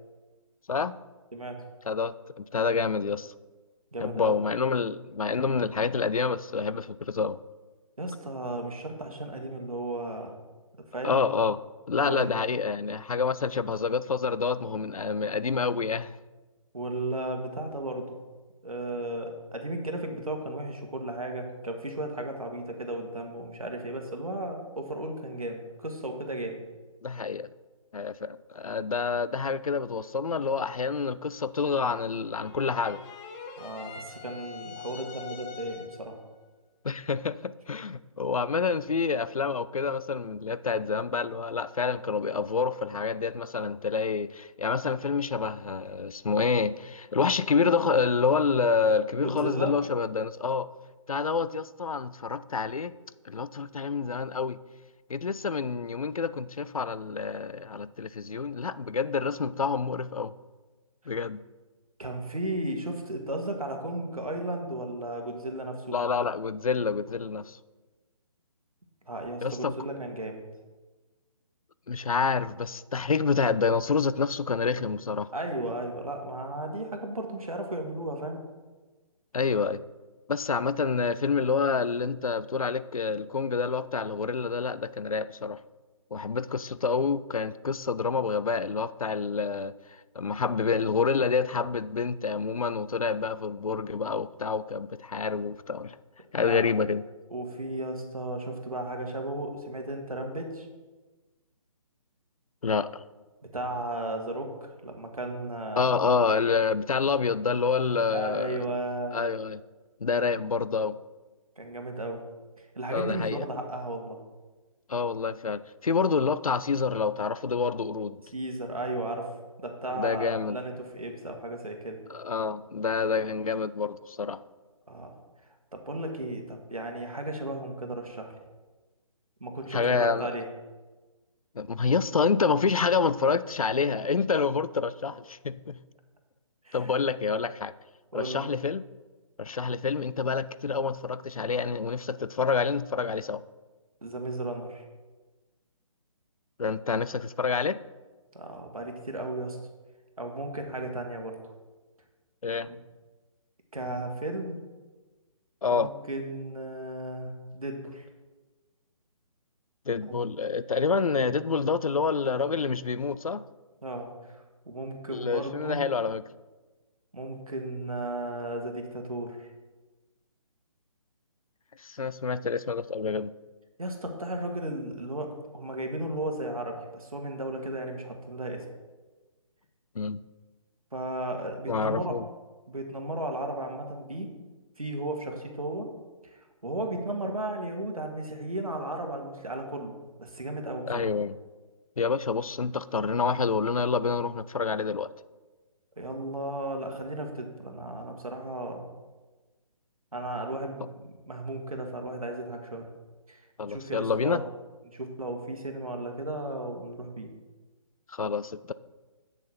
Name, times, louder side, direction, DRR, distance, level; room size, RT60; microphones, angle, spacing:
voice 1, 1.9-3.3 4.0-7.4 11.0-11.6 11.9-16.2 27.0-27.5 27.9-33.0 36.8-50.7 51.1-52.9 53.3-54.6 55.1-60.3 61.1-61.4 65.9-67.6 69.4-69.7 71.9-75.3 79.3-79.8 80.3-85.6 86.1-89.7 90.2-96.0 96.3-97.0 102.6-103.0 105.8-108.7 109.1-109.6 110.0-111.0 112.9-113.4 114.9-118.2 119.9-120.6 122.1-124.4 129.7-130.3 131.6-135.8 136.7-137.7 138.1-138.8 139.4-143.4 146.6-147.8 152.4-152.7 155.6-155.9 159.9-163.4 165.1-166.2 171.8-173.3 180.0-180.2 181.7-182.2 190.9-191.4 192.0-195.1 203.6-204.4 208.1-208.7, left 5 dB, 75° left, 16 dB, 0.4 m, -28 dB
voice 2, 3.9-4.4 8.0-10.4 10.9-11.2 12.1-12.3 16.7-18.2 18.6-26.6 33.6-36.2 49.2-49.8 62.0-65.9 69.1-70.4 75.3-78.4 96.4-96.6 97.3-100.7 103.5-105.9 108.1-109.2 111.6-112.2 112.6-114.2 118.3-122.0 124.9-125.1 125.7-128.3 129.4-130.5 136.6-136.9 138.1-138.4 144.0-144.8 148.3-149.6 150.2-151.4 152.7-152.8 153.7-154.6 155.6-158.1 160.1-160.2 163.8-165.8 167.1-169.5 173.8-178.7 180.9-182.1 182.7-184.3 184.8-185.9 186.2-191.1 196.0-198.9 200.1-202.9 203.3-204.5 204.8-207.3, right 1 dB, 80° right, 3 dB, 1.6 m, -35 dB
sound 1, 32.3-36.1, left 6 dB, 15° left, 0.5 m, -44 dB
8.2 x 6.8 x 4.3 m, 1.2 s
figure-of-eight pair, 140°, 18 cm